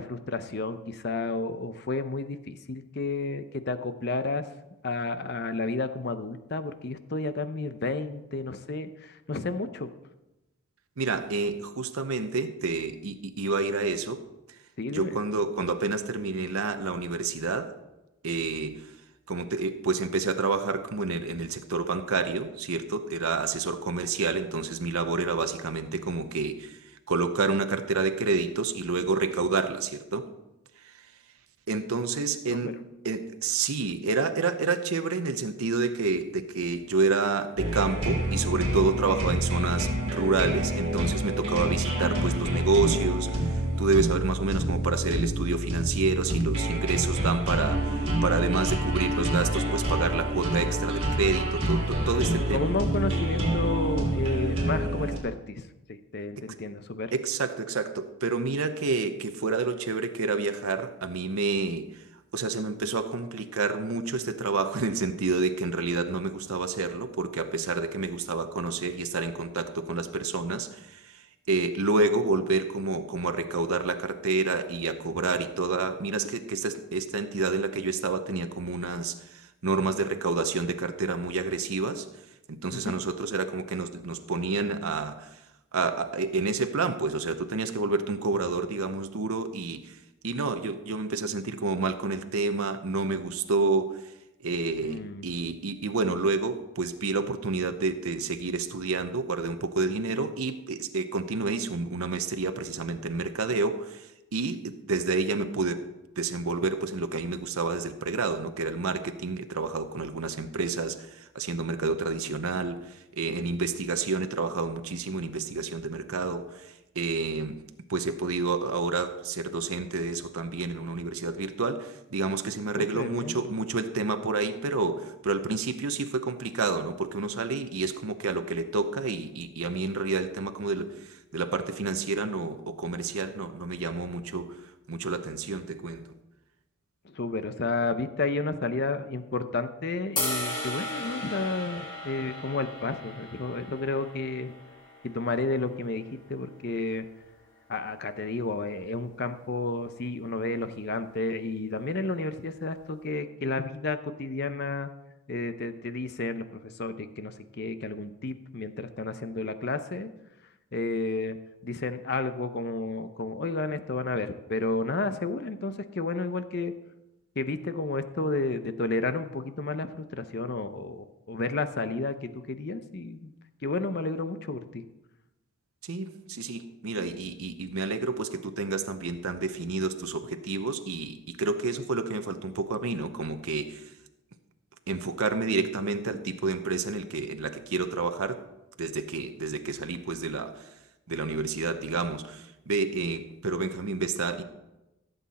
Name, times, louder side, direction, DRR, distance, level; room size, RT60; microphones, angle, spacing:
voice 1, 0.0-4.5 4.8-9.9 14.8-15.2 32.5-32.7 52.2-57.1 82.7-82.9 94.8-95.3 122.8-123.4 137.0-144.5 145.0-147.1 147.7-154.9 155.3-160.1 160.7-161.4 161.6-166.7 167.4-173.3 173.6-174.8, left 3 dB, 50° left, 11 dB, 0.7 m, -31 dB
voice 2, 11.0-14.2 14.9-17.7 18.2-18.9 19.3-26.8 27.1-30.3 30.8-30.9 31.7-32.7 33.0-52.7 57.1-62.0 62.3-82.1 82.5-85.3 85.7-90.0 90.2-93.9 94.4-104.1 104.3-105.8 106.2-117.6 117.9-134.5 134.9-136.1 175.8-183.8 184.9-188.4 188.8-190.6 191.1-194.4, right 4 dB, 85° right, 9 dB, 0.8 m, -29 dB
sound 1, 37.6-55.2, right 1 dB, 30° right, 3.2 m, -28 dB
sound 2, 140.2-146.4, left 1 dB, 20° left, 4.5 m, -36 dB
15.5 x 8.0 x 4.2 m, 0.95 s
head